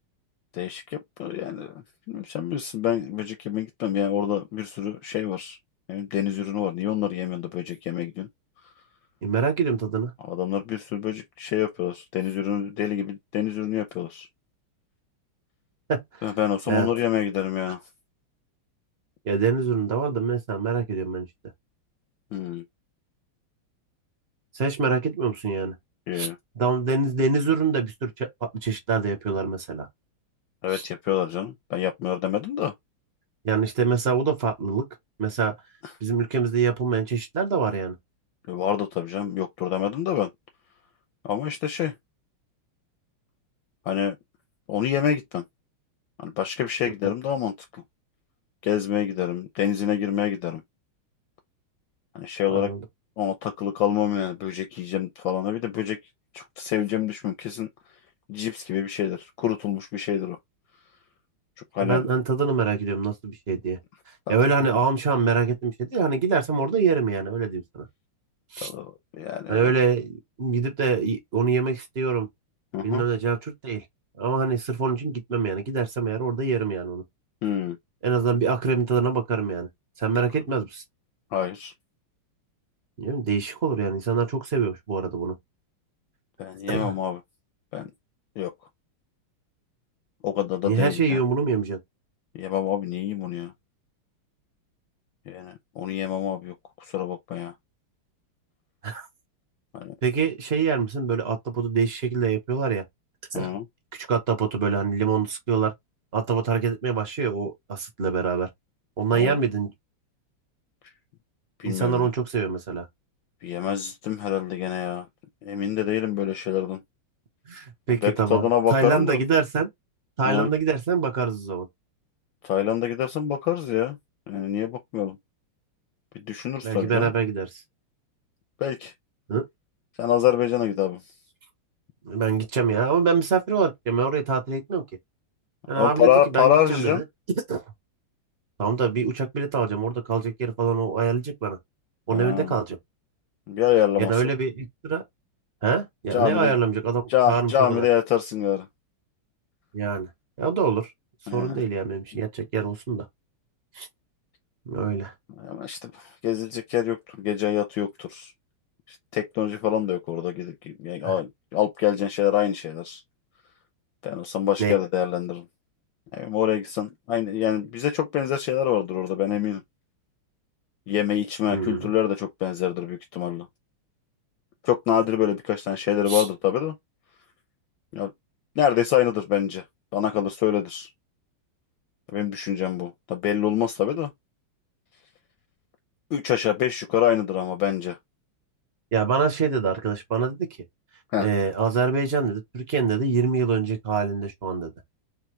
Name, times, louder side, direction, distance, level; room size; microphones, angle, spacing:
voice 1, 0.5-1.7 2.1-5.6 5.9-8.3 10.3-14.3 16.2-17.8 22.3-22.6 26.1-26.4 30.6-32.7 38.5-40.3 41.2-41.9 43.9-44.2 44.7-45.4 46.2-47.5 48.6-50.6 52.1-52.7 53.2-56.0 56.3-57.7 58.3-60.4 61.7-62.0 64.3-64.4 68.6-69.7 72.7-73.1 77.4-77.8 81.3-81.7 86.4-87.2 87.7-87.9 88.4-88.5 90.2-91.2 92.3-93.5 95.3-96.5 96.8-97.5 99.7-99.9 103.3-103.6 109.1-109.4 111.6-112.1 113.4-115.1 115.4-116.8 118.0-119.2 120.2-120.5 122.4-124.0 124.3-125.2 126.3-127.1 128.6-128.9 130.0-131.0 135.8-137.0 142.1-142.5 143.5-144.2 146.1-146.5 147.1-148.7 151.3-151.6 155.4-158.3 158.9-163.0 164.0-165.4 166.1-169.6 170.9-173.5 174.6-176.8 177.9-178.1 178.6-179.6 179.9-180.9 182.1-184.1 186.1-188.0 191.1-191.3, left 11 dB, 75° left, 1.2 m, -26 dB
voice 2, 9.2-10.1 15.9-16.3 16.7-16.9 19.2-21.3 24.5-25.7 26.1-26.3 26.6-28.3 28.6-29.9 30.7-30.8 33.4-34.8 35.2-35.5 36.0-37.9 52.5-52.8 61.8-63.8 64.3-67.9 68.5-68.7 69.5-72.3 72.8-73.8 74.2-77.0 78.0-79.7 80.0-80.8 83.0-85.4 86.7-86.9 90.6-91.8 98.8-99.1 100.0-102.8 103.3-103.5 103.9-105.7 106.1-108.5 109.0-109.7 111.6-112.9 117.5-119.7 120.2-121.7 126.6-127.6 129.3-129.4 132.0-134.8 135.7-137.0 137.5-137.6 138.6-141.6 142.1-142.8 144.0-145.0 145.6-147.8 149.7-150.1 150.4-150.9 151.3-153.0 153.7-153.9 154.7-155.1 161.0-161.1 164.6-164.7 171.5-171.9 176.1-176.3 188.9-190.5 191.2-194.7, right 5 dB, 40° right, 0.9 m, -25 dB
3.6 x 3.3 x 3.0 m
omnidirectional pair, 2.4 m